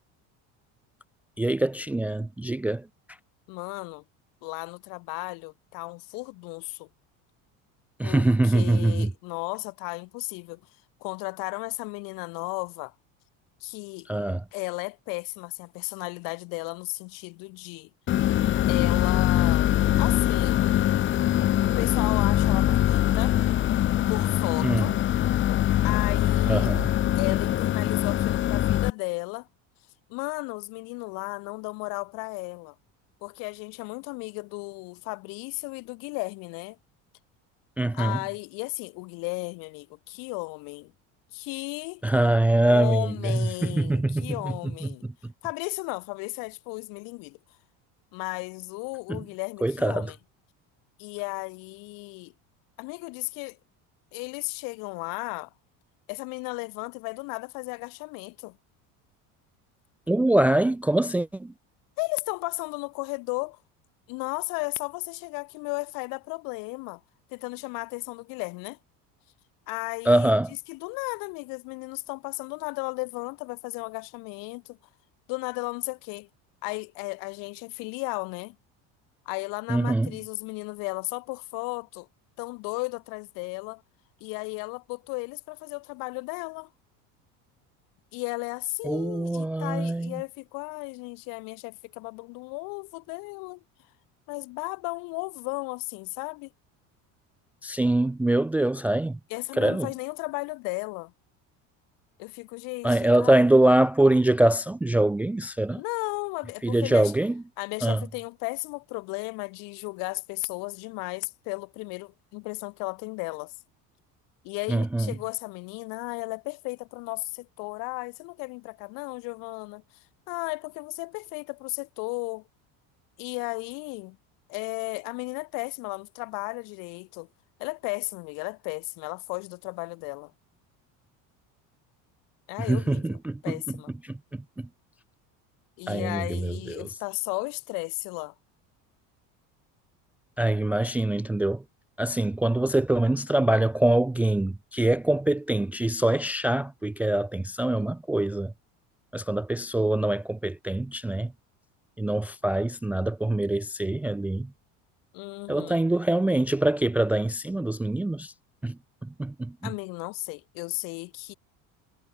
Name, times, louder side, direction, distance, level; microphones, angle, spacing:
voice 1, 1.4-2.9 8.0-9.1 14.1-14.4 24.6-24.9 26.5-26.9 37.8-38.2 42.0-44.5 44.8-44.9 45.2-45.3 49.1-49.2 49.6-50.1 60.1-61.5 70.1-70.5 79.7-80.1 88.8-90.2 97.6-99.2 99.6-99.9 102.8-105.8 106.6-107.4 107.8-108.0 114.7-115.1 132.6-133.8 134.0-134.7 135.9-136.9 140.4-141.6 142.0-148.5 149.1-151.3 152.0-154.5 155.5-158.3 158.6-158.8 159.0-159.7, right 1 dB, 5° right, 0.4 m, -24 dB
voice 2, 3.5-4.0 4.4-6.9 8.0-10.6 11.0-12.9 13.6-14.1 14.5-17.9 18.7-19.7 20.0-20.6 21.8-23.4 24.1-24.9 25.8-26.7 27.1-29.5 30.1-32.8 33.2-36.8 37.9-40.9 41.3-42.0 42.7-45.0 45.4-47.4 48.1-50.2 51.0-52.3 52.8-53.6 54.1-55.5 56.1-58.6 62.0-63.6 64.1-67.0 67.3-68.8 69.7-70.3 70.7-74.8 75.3-76.3 76.6-78.6 79.3-82.1 82.4-83.8 84.2-86.7 88.1-93.6 94.3-96.5 99.3-101.1 102.2-103.5 105.7-107.1 107.6-113.6 114.4-119.8 120.3-122.4 123.2-124.2 124.5-127.3 127.6-130.3 132.5-133.2 133.4-133.9 135.8-138.3 155.1-155.8 159.6-161.3, left 30 dB, 65° left, 2.1 m, -34 dB
sound 1, 18.1-28.9, left 12 dB, 30° left, 1.2 m, -23 dB
cardioid pair, 165°, 36 cm